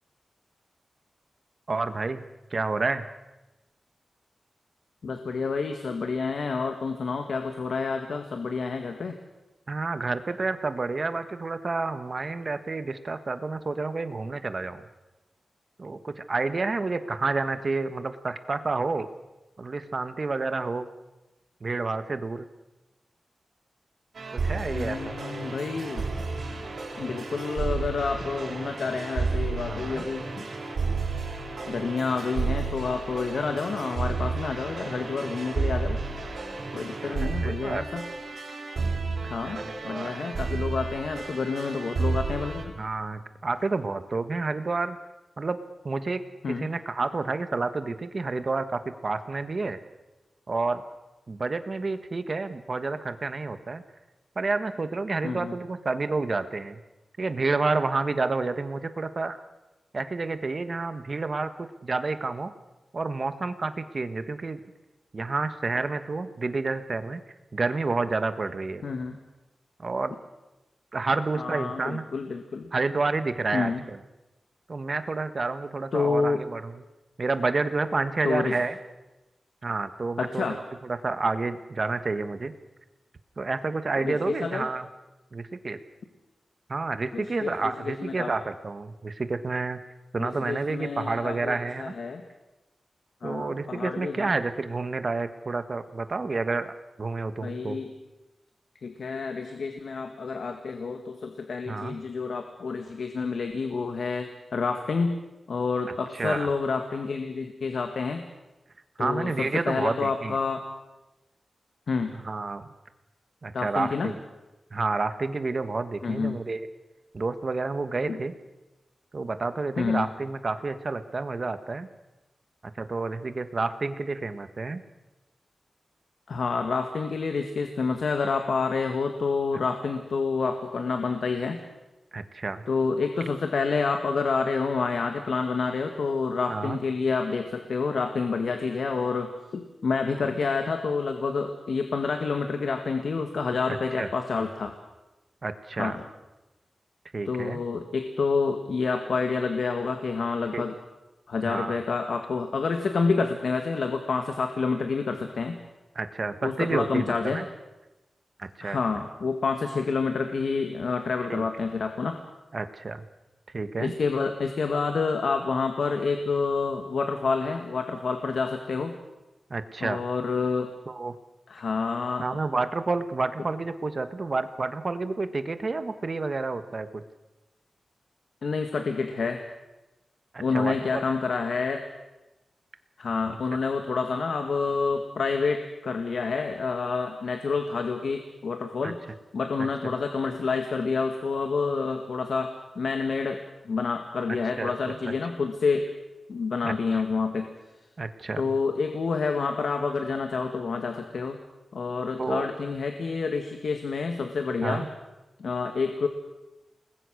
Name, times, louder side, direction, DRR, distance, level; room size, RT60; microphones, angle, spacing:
voice 1, 1.7-2.2 2.5-3.0 9.7-14.8 15.8-19.1 19.6-20.9 21.6-22.4 24.3-25.1 29.7-30.1 36.7-37.8 39.2-40.1 42.8-45.0 45.4-45.6 45.8-46.2 46.5-49.8 50.5-50.8 51.3-53.8 54.3-56.8 57.2-59.4 59.9-62.5 62.9-64.6 65.1-67.2 67.5-68.8 69.8-70.1 70.9-72.0 72.7-74.0 74.7-76.7 77.2-78.8 79.6-80.6 80.9-82.5 83.4-84.9 85.3-85.8 86.7-89.8 90.1-91.9 93.2-96.7 97.0-97.8 101.7-102.0 106.1-106.5 109.0-110.3 112.2-112.7 113.4-114.2 114.7-116.7 117.1-118.3 119.1-121.9 122.6-124.8 132.1-132.6 136.5-136.8 143.7-144.1 145.4-146.0 147.1-147.6 150.5-150.6 151.4-151.7 155.9-157.4 158.4-158.8 161.3-161.4 162.5-163.0 163.5-163.9 169.5-170.0 170.9-171.1 172.2-177.0 180.3-181.0 188.8-188.9 194.3-194.7 195.0-195.1 196.6-196.7 198.0-198.4 202.2-202.5 204.6-204.9, right 3 dB, 40° right, 10 dB, 1.4 m, -29 dB
voice 2, 5.0-9.2 24.7-26.0 27.0-30.5 31.7-36.0 36.7-38.1 39.3-42.7 46.4-46.7 55.2-55.6 68.8-69.2 71.4-72.7 73.5-73.8 75.9-76.4 78.2-78.5 80.2-80.6 84.0-84.7 87.1-88.3 90.2-92.2 93.2-94.3 97.4-97.9 98.8-105.2 105.5-108.3 109.0-110.6 111.9-112.2 113.5-114.1 116.0-116.4 118.1-118.2 119.8-120.1 126.3-131.6 132.7-144.7 145.7-146.0 147.3-150.8 151.3-155.6 156.4-157.4 158.6-162.2 163.8-169.0 169.8-170.7 171.5-172.2 178.4-179.4 180.4-181.8 183.0-189.0 189.3-195.9 196.3-197.5 198.4-201.4 201.7-204.9 205.4-206.1, left 4 dB, 75° left, 6 dB, 1.9 m, -28 dB
sound 1, 24.1-42.6, right 4 dB, 75° right, 5.6 m, -32 dB
29.0 x 21.0 x 6.5 m, 1.0 s
wide cardioid pair, 140°, 0 cm